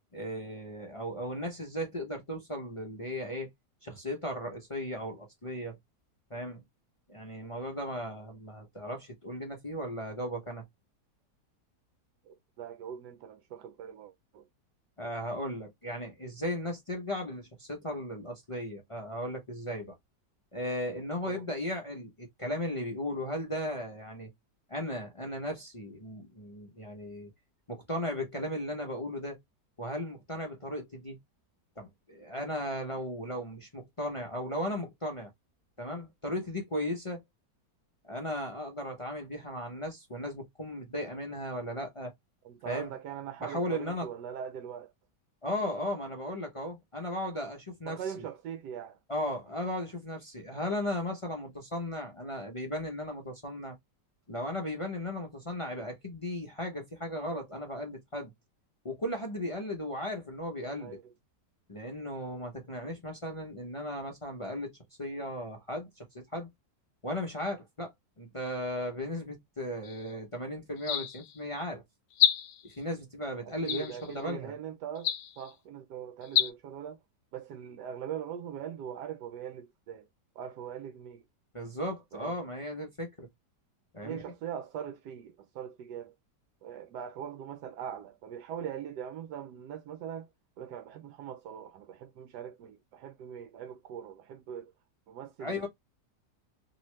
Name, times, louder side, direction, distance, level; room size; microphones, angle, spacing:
voice 1, 0.1-3.5 3.8-5.8 6.3-6.6 7.1-10.6 15.0-20.0 20.5-24.3 24.7-27.3 27.7-29.4 29.8-31.2 31.8-35.3 35.8-37.2 38.0-42.1 42.6-42.9 43.4-44.1 45.4-48.0 49.1-53.8 54.3-58.3 58.8-61.0 61.7-64.7 65.0-66.0 66.3-66.5 67.0-71.8 72.7-74.6 81.5-83.3 83.9-84.2 95.4-95.7, left 1 dB, 40° left, 0.4 m, -36 dB
voice 2, 12.3-14.5 21.3-21.4 42.4-44.9 47.8-49.0 60.8-61.1 73.4-77.0 77.3-80.1 80.4-81.2 82.1-82.3 84.0-86.1 86.6-90.3 90.6-94.7 95.1-95.7, right 9 dB, 80° right, 1.2 m, -41 dB
sound 1, 69.8-70.1 70.8-71.4 72.1-72.7 73.6-74.2 75.0-75.5 76.2-76.5, left 9 dB, 70° left, 0.9 m, -29 dB
2.9 x 2.9 x 3.1 m
omnidirectional pair, 1.8 m